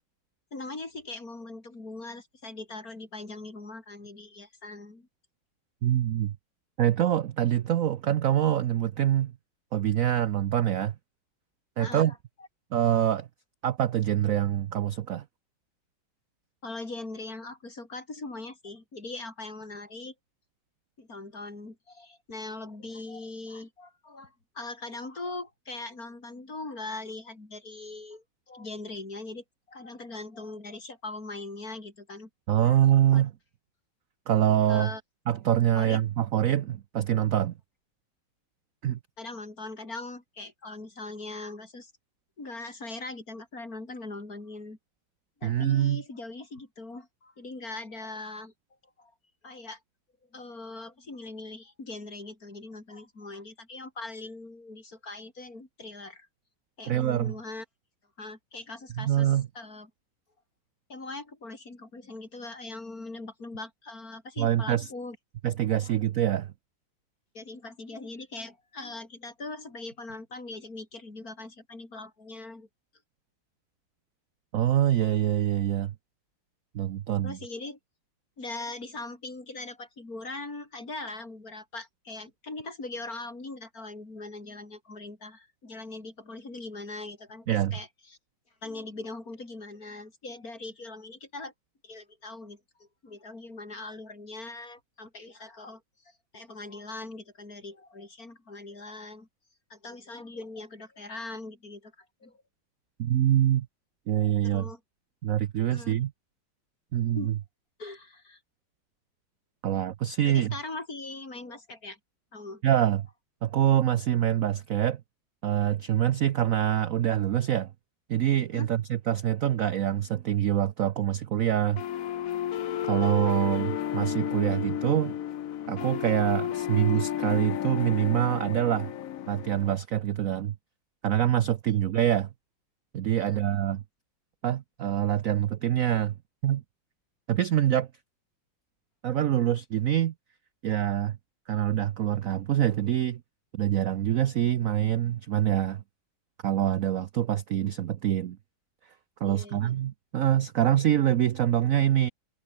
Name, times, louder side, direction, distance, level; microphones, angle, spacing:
voice 1, 0.5-5.1 11.8-12.1 16.6-20.1 21.0-32.3 32.6-32.8 33.1-33.2 34.7-35.0 35.8-36.0 39.2-41.9 42.4-44.8 45.4-48.5 49.0-49.1 49.4-49.8 50.3-56.3 56.8-57.7 58.2-59.9 60.9-65.2 65.8-65.9 67.3-72.7 77.2-77.8 78.4-88.2 88.6-91.5 91.8-99.3 99.7-102.3 104.4-104.8 105.7-106.0 107.1-107.3 107.8-108.4 110.2-112.0 112.3-112.6 118.5-118.7 123.3-123.6 131.7-131.8 133.2-133.5 149.2-149.8, left 2 dB, 45° left, 5.3 m, -41 dB
voice 2, 5.8-6.3 6.8-9.3 9.7-10.9 11.8-12.1 12.7-13.3 13.6-15.2 32.5-33.3 34.3-34.9 35.3-37.5 38.8-39.0 45.4-46.0 56.9-57.3 59.0-59.5 64.4-64.9 65.4-66.5 74.5-75.9 76.7-77.4 87.5-87.8 103.0-103.7 104.1-104.7 105.2-106.1 106.9-107.3 109.6-110.5 112.6-113.1 113.4-115.0 115.4-117.7 118.1-121.8 122.8-125.2 125.7-128.9 129.3-130.5 131.0-132.3 132.9-133.8 134.4-136.1 136.4-136.6 137.3-137.9 139.0-140.1 140.6-141.2 141.5-143.2 143.5-145.8 146.4-148.4 149.2-152.1, right 11 dB, 65° right, 0.8 m, -25 dB
sound 1, 121.8-129.8, left 11 dB, 60° left, 0.9 m, -32 dB
omnidirectional pair, 2.2 m